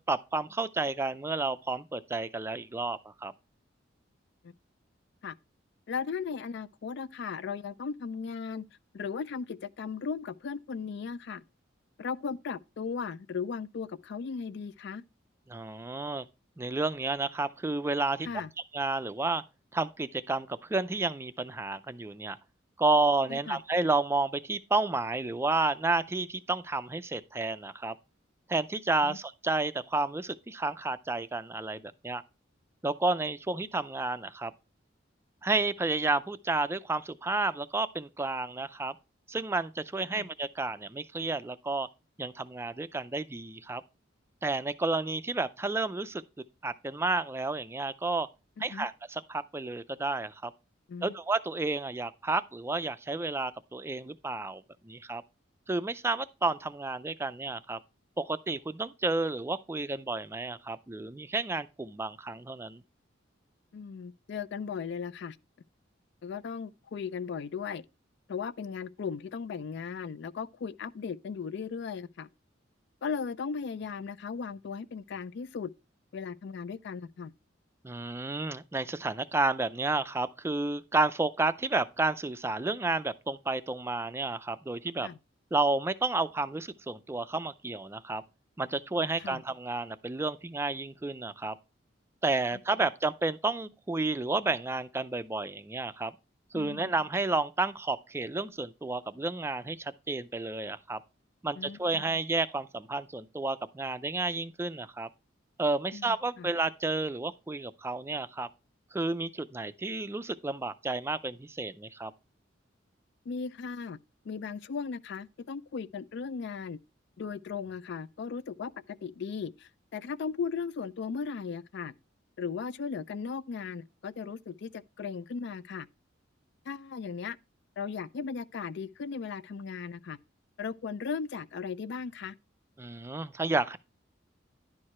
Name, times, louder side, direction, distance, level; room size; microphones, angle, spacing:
voice 1, 0.0-3.3 15.5-16.3 16.6-18.3 18.7-19.4 19.7-22.4 22.8-27.9 28.5-32.2 32.8-34.5 35.4-38.9 39.3-41.9 42.2-43.8 44.4-46.2 46.6-48.3 48.6-50.5 51.0-55.2 55.7-57.8 58.2-62.8 77.8-85.1 85.5-88.2 88.6-91.5 92.2-96.1 96.5-101.0 101.4-105.1 105.6-108.5 108.9-112.1 132.8-133.8, right 3 dB, 15° right, 0.4 m, -31 dB
voice 2, 5.9-8.6 8.9-11.4 12.0-15.0 18.2-18.5 23.3-23.6 29.0-29.2 40.1-40.3 48.6-48.9 50.9-51.1 63.7-65.4 66.2-67.8 68.3-72.3 73.0-75.7 76.1-77.3 85.0-85.2 89.2-89.4 96.5-96.9 101.6-102.0 105.9-106.5 113.3-114.0 114.2-116.8 117.2-121.9 122.4-125.9 126.7-127.4 127.8-130.2 130.6-132.3, left 5 dB, 60° left, 0.4 m, -37 dB
10.5 x 4.8 x 4.2 m
head